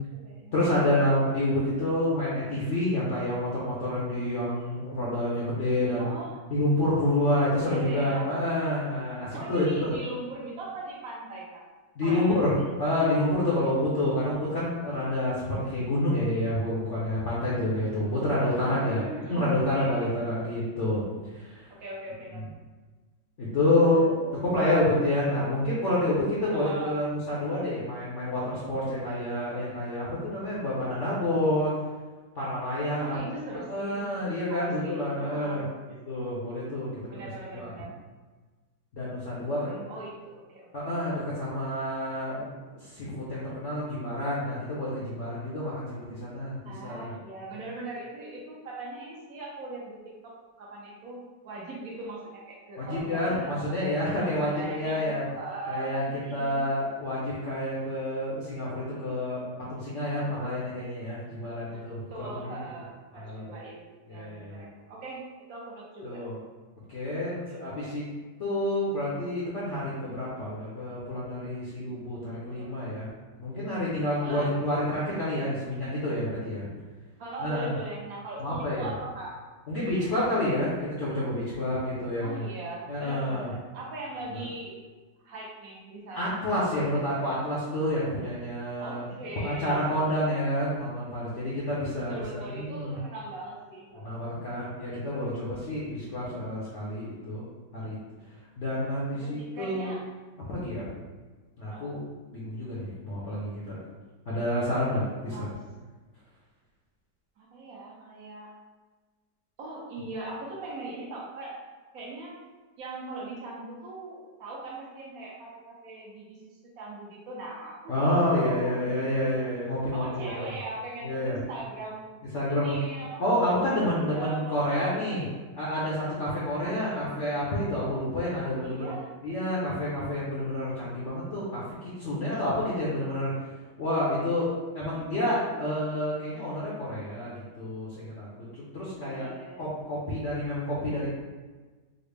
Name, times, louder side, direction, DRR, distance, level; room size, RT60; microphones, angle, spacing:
voice 1, 0.0-0.5 6.0-6.4 7.6-8.4 9.3-11.6 12.0-12.6 14.0-14.5 18.5-20.3 21.7-22.4 23.8-24.5 26.5-27.0 33.0-34.1 34.5-35.7 37.1-38.0 39.4-40.9 46.6-50.0 50.2-53.7 54.0-56.6 61.7-61.8 62.1-65.2 65.5-66.3 67.3-68.0 72.3-73.0 74.2-74.8 77.2-79.4 79.7-80.2 82.2-84.8 85.2-86.4 87.0-87.7 88.8-89.9 92.0-94.5 96.1-96.6 99.1-100.0 101.7-102.0 105.3-105.6 107.4-108.5 109.6-111.6 111.9-112.4 112.8-119.5 119.9-123.3 123.6-123.8 124.1-125.2 126.7-127.2 128.4-129.2 139.0-139.7, right 2 dB, 60° right, -3 dB, 1.1 m, -40 dB
voice 2, 0.5-6.1 6.5-9.9 12.0-12.5 12.8-19.0 19.3-21.0 21.3-21.7 23.4-24.0 24.4-31.7 32.4-33.2 33.7-35.6 36.1-37.7 38.9-39.8 40.7-42.5 42.8-47.1 52.8-55.2 55.7-56.0 56.3-62.5 63.2-63.6 64.1-64.6 66.0-66.4 66.9-68.0 68.4-73.1 73.4-76.6 77.4-77.7 78.4-78.9 79.7-82.5 82.9-83.5 86.1-89.1 89.4-93.0 94.0-97.5 97.7-98.0 98.6-99.9 100.5-100.9 101.6-102.0 102.3-103.7 104.3-105.5 117.9-120.4 121.0-121.4 122.3-122.7 123.2-125.2 125.5-128.9 129.2-131.6 132.0-133.3 133.8-139.3 139.6-141.1, left 1 dB, 55° left, -7 dB, 0.8 m, -28 dB
3.9 x 2.0 x 3.3 m, 1.3 s
omnidirectional pair, 1.9 m